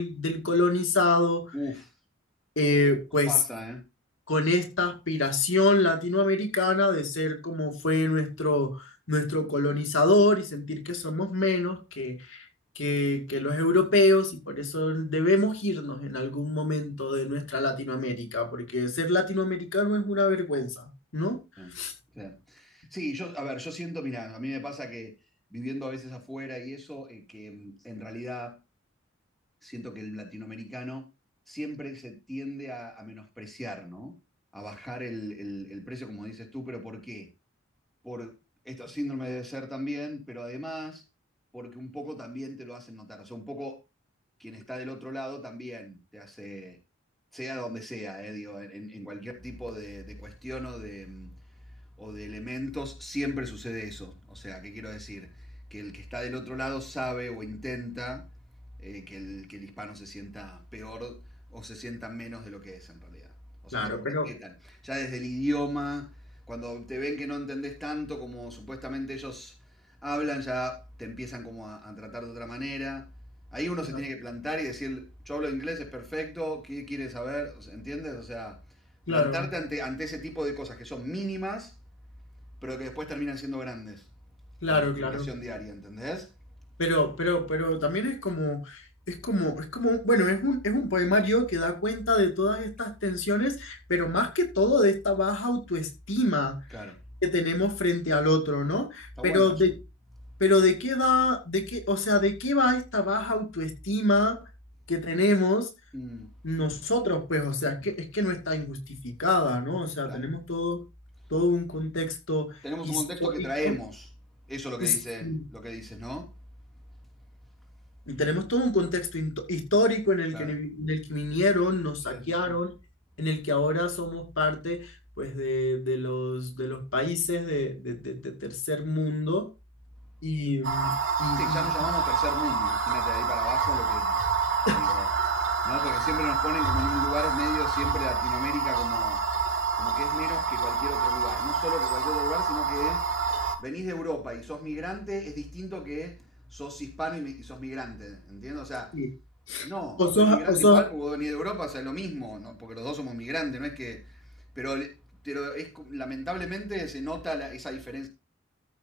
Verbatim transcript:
del colonizado, Uf, eh, pues pasa, ¿eh? Con esta aspiración latinoamericana de ser como fue nuestro, nuestro colonizador y sentir que somos menos que, que, que los europeos y por eso debemos irnos en algún momento de nuestra Latinoamérica, porque ser latinoamericano es una vergüenza, ¿no? Sí, sí yo, a ver, yo siento, mira, a mí me pasa que viviendo a veces afuera y eso, eh, que en realidad siento que el latinoamericano siempre se tiende a, a menospreciar, ¿no? A bajar el, el, el precio, como dices tú, pero ¿por qué? Por estos síndromes de ser también, pero además porque un poco también te lo hacen notar. O sea, un poco quien está del otro lado también te hace, sea donde sea, eh, digo, en, en cualquier tipo de, de cuestión o de, o de elementos, siempre sucede eso. O sea, ¿qué quiero decir? Que el que está del otro lado sabe o intenta eh, que, el, que el hispano se sienta peor o se sienta menos de lo que es en realidad. O sea, claro, pero... ya desde el idioma, cuando te ven que no entendés tanto como supuestamente ellos hablan, ya te empiezan como a, a tratar de otra manera. Ahí uno se no. tiene que plantar y decir, yo hablo inglés, es perfecto, ¿qué quieres saber? ¿Entiendes? O sea, claro. plantarte ante, ante ese tipo de cosas que son mínimas, pero que después terminan siendo grandes. Claro, claro. Diaria, ¿entendés? Pero, pero, pero también es como... Es como, es como, bueno, es un, es un poemario que da cuenta de todas estas tensiones, pero más que todo de esta baja autoestima claro. que tenemos frente al otro, ¿no? Está pero bueno. de, pero de qué da, de qué, o sea, de qué va esta baja autoestima que tenemos mm. nosotros, pues, o sea, que, es que no está injustificada, ¿no? O sea, claro. tenemos todo, todo un contexto. Tenemos un contexto que traemos, eso es lo que dice, lo que dices, ¿no? Y tenemos todo un contexto histórico en el, claro. que, en el que vinieron, nos saquearon, en el que ahora somos parte pues, de, de, los, de los países de, de, de, de tercer mundo. Y, y sí, ya nos llamamos tercer mundo, imagínate ahí para abajo lo que... Digo, ¿no? Porque siempre nos ponen como en un lugar medio, siempre Latinoamérica como, como que es menos que cualquier otro lugar. No solo que cualquier otro lugar, sino que venís de Europa y sos migrante, es distinto que... sos hispano y sos migrante, ¿entiendes? O sea, sí. no, o sos migrante o sos... igual, porque venís de Europa, o sea, es lo mismo, ¿no? Porque los dos somos migrantes, no es que... Pero, pero es, lamentablemente se nota la, esa diferencia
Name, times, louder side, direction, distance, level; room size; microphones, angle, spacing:
voice 1, 0.0-1.5 2.6-3.3 4.3-12.4 12.8-21.4 21.7-21.9 63.7-64.3 79.1-79.5 84.6-85.3 86.8-88.8 89.1-96.6 97.2-99.7 100.4-104.4 104.9-105.7 106.4-110.8 111.3-113.7 114.8-114.9 115.2-115.5 118.1-122.7 123.2-129.5 130.2-131.7 134.7-134.8 148.9-149.1 149.5-149.7 150.0-150.8, left 2 dB, 80° left, 2.4 m, -26 dB
voice 2, 1.5-1.9 3.3-3.8 21.6-21.7 22.1-25.1 25.5-28.6 29.6-31.1 31.5-34.1 34.5-37.3 38.0-38.4 38.6-41.0 41.5-43.8 44.4-46.8 47.3-51.3 52.0-58.3 58.8-61.2 61.5-63.3 63.6-63.9 64.2-66.2 66.5-69.5 70.0-73.1 73.5-78.6 79.1-81.7 82.6-84.1 84.7-86.3 96.7-96.9 99.2-99.8 105.9-106.3 110.1-110.3 112.6-114.1 114.5-116.3 120.3-120.5 122.1-122.6 131.3-134.2 134.7-135.1 135.6-139.2 139.8-143.1 143.6-146.2 146.5-149.0 149.6-154.9 155.2-158.1, equal, ahead, 2.7 m, -36 dB
sound 1, 130.6-143.5, right 5 dB, 75° right, 3.6 m, -27 dB
14.0 x 8.8 x 2.8 m
head